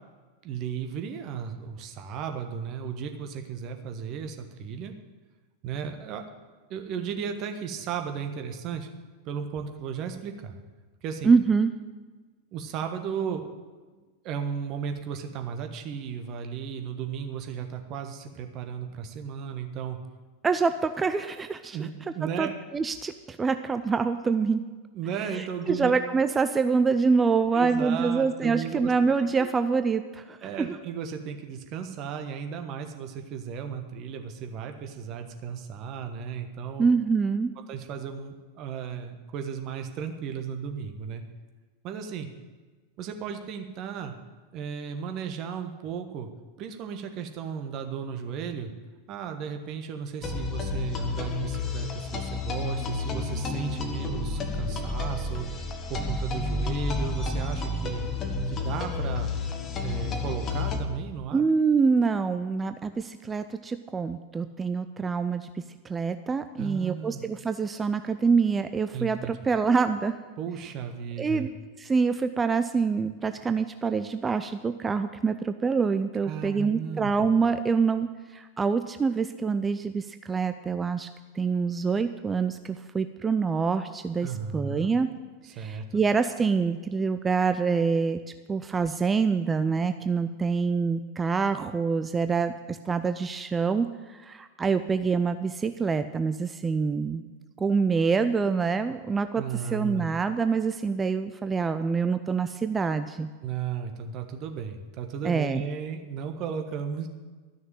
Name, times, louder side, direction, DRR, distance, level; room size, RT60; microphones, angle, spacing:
voice 1, 0.4-4.9 5.6-6.2 6.7-8.9 9.2-10.6 11.0-11.3 12.5-13.4 13.9-20.0 21.7-22.5 24.9-25.9 27.5-28.9 29.2-29.5 30.4-36.9 37.7-41.2 41.8-42.3 43.0-44.2 44.5-46.3 46.6-48.7 49.1-55.5 55.9-58.0 58.5-59.3 59.8-61.4 66.6-67.2 68.9-69.4 70.4-71.5 76.2-77.1 84.2-84.9 85.4-86.0 99.4-100.1 103.4-107.1, right 7 dB, 40° right, 5 dB, 1.4 m, -35 dB
voice 2, 11.2-11.7 20.4-21.8 22.4-22.5 22.7-24.6 25.3-30.8 36.8-37.6 61.3-65.6 65.9-70.2 71.2-71.5 71.8-81.1 81.3-85.1 85.6-88.2 88.5-97.2 97.6-99.4 99.7-103.3 105.2-105.6, right 5 dB, 15° right, 9 dB, 0.5 m, -26 dB
sound 1, 50.2-60.8, left 3 dB, 25° left, 1.3 m, -30 dB
13.0 x 6.5 x 8.9 m, 1.3 s
figure-of-eight pair, 90°, 0 cm